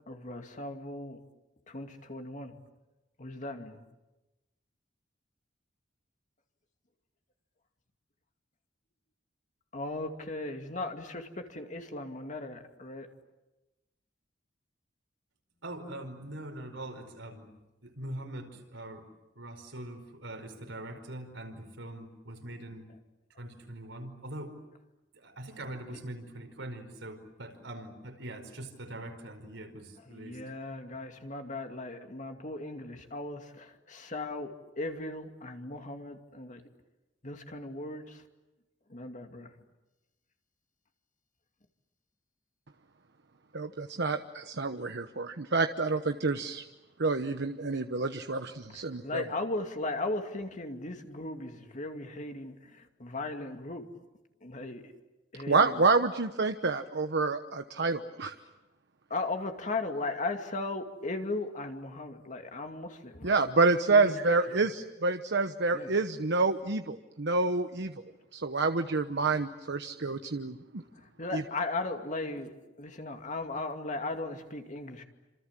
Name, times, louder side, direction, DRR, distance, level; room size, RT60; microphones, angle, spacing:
voice 1, 0.1-1.2 1.7-2.5 3.2-3.8 9.7-13.1 30.1-36.6 37.2-38.2 38.9-39.5 48.7-53.9 54.4-54.9 55.3-55.8 59.1-63.3 63.9-64.3 64.6-64.7 65.7-65.9 70.9-75.0, left 2 dB, 40° left, 4 dB, 2.5 m, -37 dB
voice 2, 15.6-17.5 17.8-19.0 19.3-22.9 23.4-24.5 25.1-30.4, right 1 dB, 80° right, 5 dB, 4.9 m, -42 dB
voice 3, 43.5-46.6 47.0-49.2 55.5-58.3 63.2-67.9 68.3-70.8 71.3-71.4, right 3 dB, 65° right, 8 dB, 1.0 m, -28 dB
28.5 x 27.0 x 7.6 m, 1.1 s
head